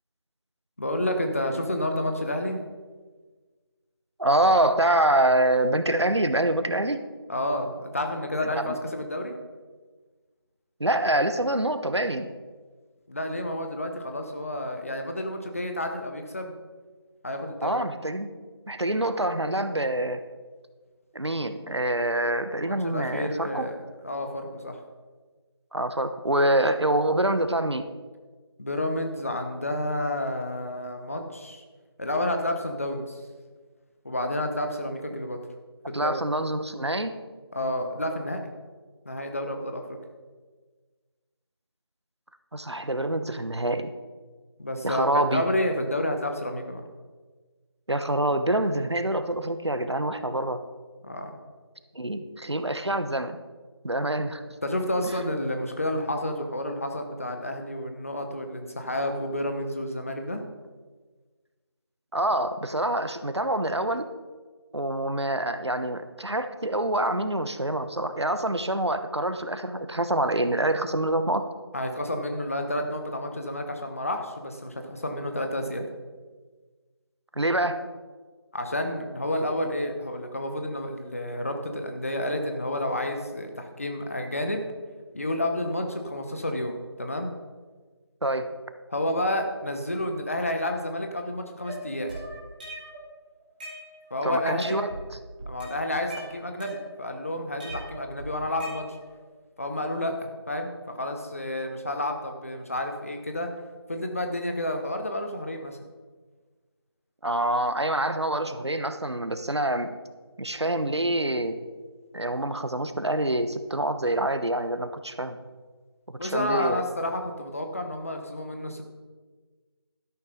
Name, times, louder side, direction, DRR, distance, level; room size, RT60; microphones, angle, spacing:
voice 1, 0.8-2.6 7.3-9.3 13.1-16.5 17.2-17.8 22.5-24.8 28.6-31.6 32.0-33.2 34.0-35.4 35.9-36.2 37.5-38.4 39.0-39.8 44.6-46.8 51.0-51.3 54.6-60.4 71.7-75.8 78.5-84.7 85.1-87.3 88.9-92.1 94.1-94.9 95.5-98.9 99.6-103.5 103.9-105.8 116.2-118.8, left 1 dB, 30° left, 5 dB, 1.1 m, -30 dB
voice 2, 4.2-7.0 8.4-8.8 10.8-12.3 17.6-18.3 18.7-20.2 21.1-23.7 25.7-27.9 35.9-37.1 42.5-43.9 44.8-45.4 47.9-50.6 51.9-53.4 53.8-54.4 62.1-64.1 64.7-71.5 77.4-77.8 88.2-88.5 94.2-94.9 107.2-110.0 110.4-111.6 112.1-115.4 116.1-116.8, right 1 dB, 80° right, 9 dB, 1.2 m, -26 dB
sound 1, 91.6-93.1 93.4-94.2 94.6-95.1 95.4-97.2 97.6-99.2, right 1 dB, 20° right, 2.7 m, -40 dB
12.5 x 11.0 x 4.1 m, 1.4 s
figure-of-eight pair, 170°, 14 cm